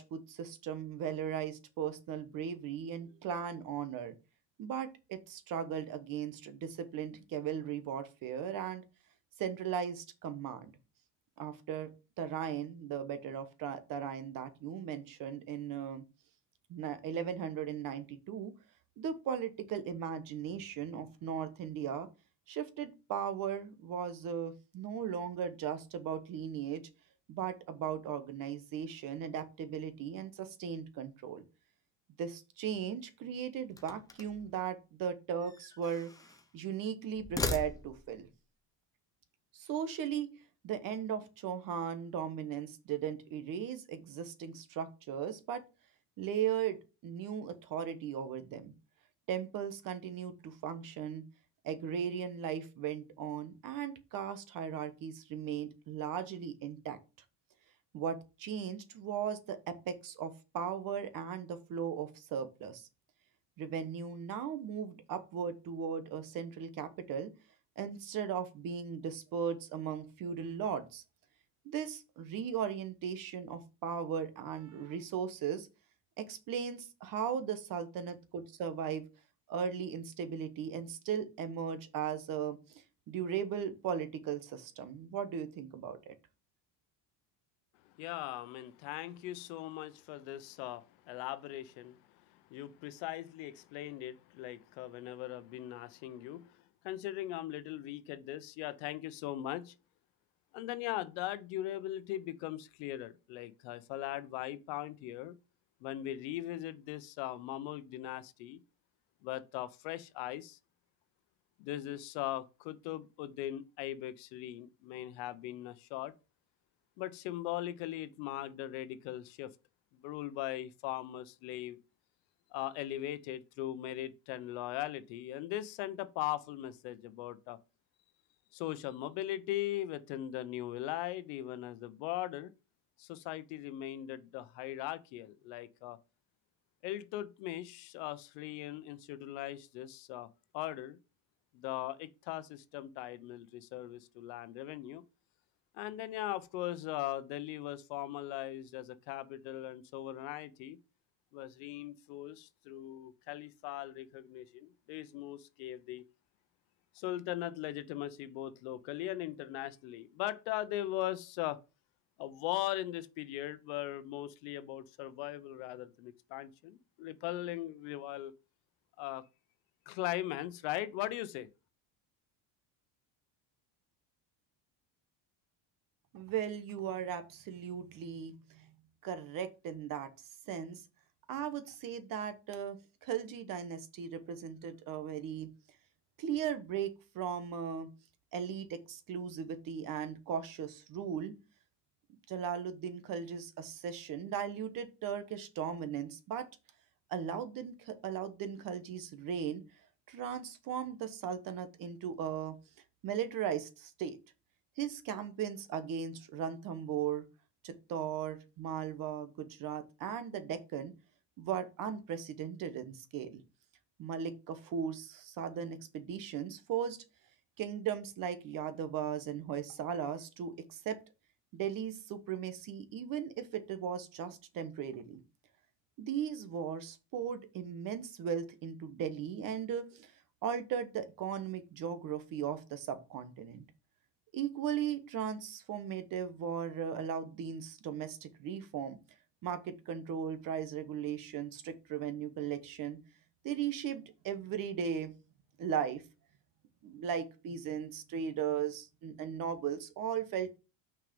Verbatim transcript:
Rajput system valorized personal bravery and clan honor, but it struggled against disciplined cavalry warfare and centralized command. After Tarain, the Battle of Tra- Tarain that you mentioned in uh, ni- eleven ninety-two, the political imagination of North India shifted. Power was uh, no longer just about lineage, but about organization, adaptability, and sustained control. This change created vacuum that the Turks were uniquely prepared to fill. Socially, the end of Chauhan dominance didn't erase existing structures but layered new authority over them. Temples continued to function, agrarian life went on, and caste hierarchies remained largely intact. What changed was the apex of power and the flow of surplus. Revenue now moved upward toward a central capital instead of being dispersed among feudal lords. This reorientation of power and resources explains how the Sultanate could survive early instability and still emerge as a durable political system. What do you think about it? Yeah, I mean, thank you so much for this uh, elaboration. You precisely explained it, like uh, whenever I've been asking you. Considering I'm little weak at this, yeah, thank you so much. And then, yeah, that durability becomes clearer. Like, uh, if I'll add Y point here, when we revisit this uh, Mamluk dynasty with uh, fresh eyes, this is uh, Qutb Uddin Aibak's reign may have been uh, short, but symbolically it marked a radical shift, ruled by farmers, slave, uh, elevated through merit and loyalty. And this sent a powerful message about uh, social mobility within the new elite, even as the broader society remained at the hierarchical. Like uh, Iltutmish uh, Syrian institutionalized this uh, order. The Iktha system tied military service to land revenue, and then, yeah, of course, uh, Delhi was formalized as a capital, and sovereignty was reinforced through caliphal recognition. These moves gave the Sultanate legitimacy both locally and internationally. But uh, there was uh, a war in this period were mostly about survival rather than expansion, repelling rival uh, claimants, right? What do you say? Well, you are absolutely correct in that sense. I would say that uh, Khalji dynasty represented a very clear break from uh, elite exclusivity and cautious rule. Jalaluddin Khalji's accession diluted Turkish dominance, but Alauddin, Alauddin Khalji's reign transformed the Sultanate into a militarized state. His campaigns against Ranthambore, Chittor, Malwa, Gujarat, and the Deccan were unprecedented in scale. Malik Kafur's southern expeditions forced kingdoms like Yadavas and Hoysalas to accept Delhi's supremacy even if it was just temporarily. These wars poured immense wealth into Delhi and uh, altered the economic geography of the subcontinent. Equally transformative were uh, Alauddin's domestic reform, market control, price regulation, strict revenue collection. They reshaped everyday life, like peasants, traders, n- and nobles, all felt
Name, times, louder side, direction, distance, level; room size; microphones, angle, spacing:
voice 1, 0.0-4.1 4.6-8.8 9.4-10.7 11.4-11.9 12.2-16.0 16.7-18.5 19.0-22.1 22.5-26.8 27.3-31.4 32.2-36.1 36.5-38.3 39.5-40.3 40.6-45.6 46.2-46.8 47.0-48.7 49.3-51.2 51.6-57.0 57.9-62.9 63.6-67.3 67.8-71.0 71.6-75.7 76.2-79.1 79.5-86.1 176.1-178.6 179.0-180.1 180.5-180.8 181.3-185.5 186.2-187.9 188.3-191.4 192.3-196.5 197.1-199.6 200.1-202.5 203.0-204.2 204.8-207.2 207.6-210.9 211.4-213.4 214.0-217.0 217.6-221.0 221.5-225.2 226.0-230.1 230.4-233.6 234.3-239.0 239.4-243.0 243.4-245.1 245.6-246.0 246.8-250.6, right 8 dB, 50° right, 1.2 m, -37 dB
sound 1, 33.7-34.5 35.4-36.5 37.1-38.2, left 3 dB, 10° left, 0.7 m, -39 dB
voice 2, 87.8-99.7 100.5-105.4 105.8-108.6 109.2-110.6 111.6-116.1 117.0-119.5 119.9-121.8 122.5-127.6 128.5-132.5 133.0-136.0 136.8-140.3 140.5-141.0 141.5-145.0 145.7-150.8 151.3-156.0 156.9-161.6 162.2-168.3 169.0-169.2 169.9-171.5, left 14 dB, 90° left, 0.9 m, -39 dB
6.0 x 4.7 x 5.2 m
cardioid pair, 145°, 43 cm